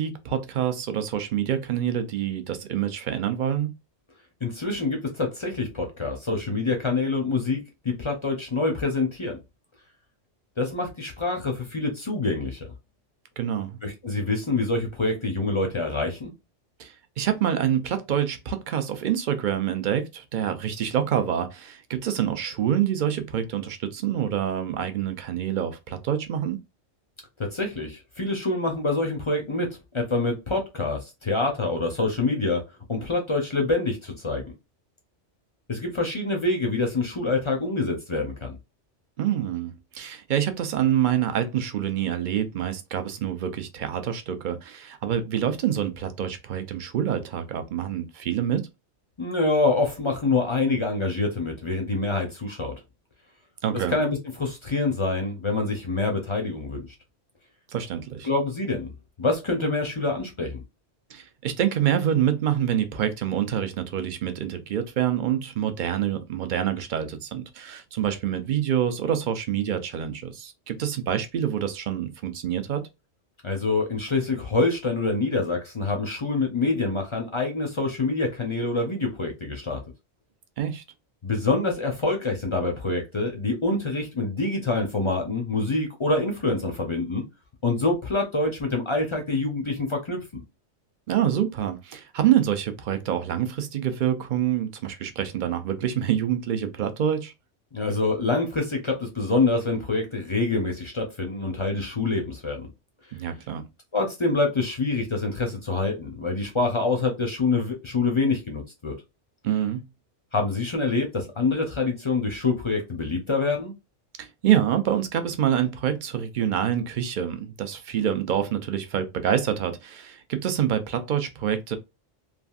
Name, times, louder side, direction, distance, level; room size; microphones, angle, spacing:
voice 1, 0.0-3.7 13.4-13.8 16.8-26.6 39.2-48.7 53.6-54.0 57.7-58.3 61.1-72.8 80.6-80.8 91.1-97.3 103.1-103.6 109.4-109.9 114.2-121.8, right 10 dB, 60° right, 0.5 m, -26 dB
voice 2, 4.4-9.4 10.6-12.7 13.8-16.3 27.4-32.6 32.9-34.5 35.7-38.6 49.2-52.7 53.9-56.9 58.2-58.9 59.2-60.6 73.4-79.8 81.2-87.3 87.6-90.4 97.7-102.7 103.9-109.0 110.3-113.7, left 3 dB, 35° left, 0.5 m, -26 dB
3.3 x 2.4 x 2.3 m
omnidirectional pair, 1.2 m